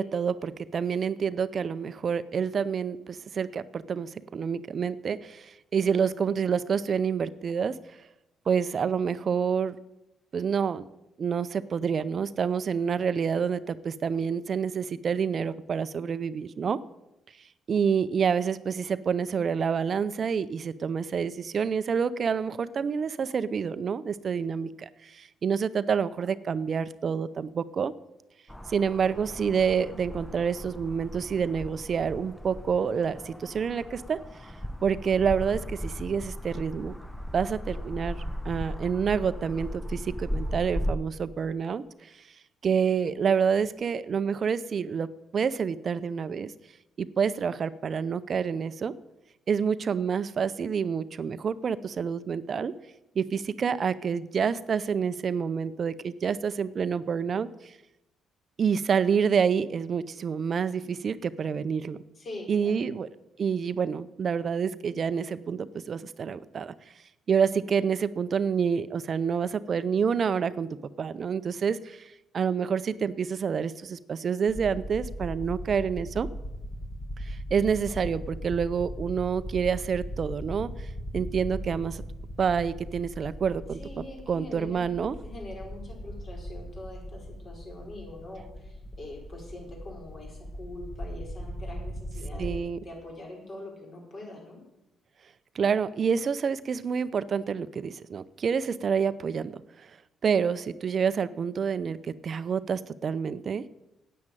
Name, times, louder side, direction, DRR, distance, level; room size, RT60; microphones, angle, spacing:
voice 1, 0.0-8.0 8.5-9.8 10.3-10.9 11.2-16.8 17.7-27.9 28.7-34.5 34.8-37.0 37.3-42.4 42.6-46.5 47.0-48.9 49.5-52.7 53.2-57.8 58.6-62.0 62.5-63.1 63.4-66.7 67.3-76.3 77.2-82.0 82.4-83.8 84.3-85.2 92.4-92.8 95.5-99.9 100.2-103.6, right 6 dB, 50° right, 15 dB, 0.5 m, -28 dB
sound 1, 28.5-41.0, equal, 5° left, 0.7 m, -37 dB
voice 2, 62.1-62.9 83.7-84.9 85.2-94.6, left 2 dB, 45° left, 0 dB, 4.5 m, -43 dB
sound 2, 74.5-92.6, equal, 25° left, 1.5 m, -38 dB
9.6 x 8.8 x 9.1 m, 0.92 s
cardioid pair, 90°, 0 cm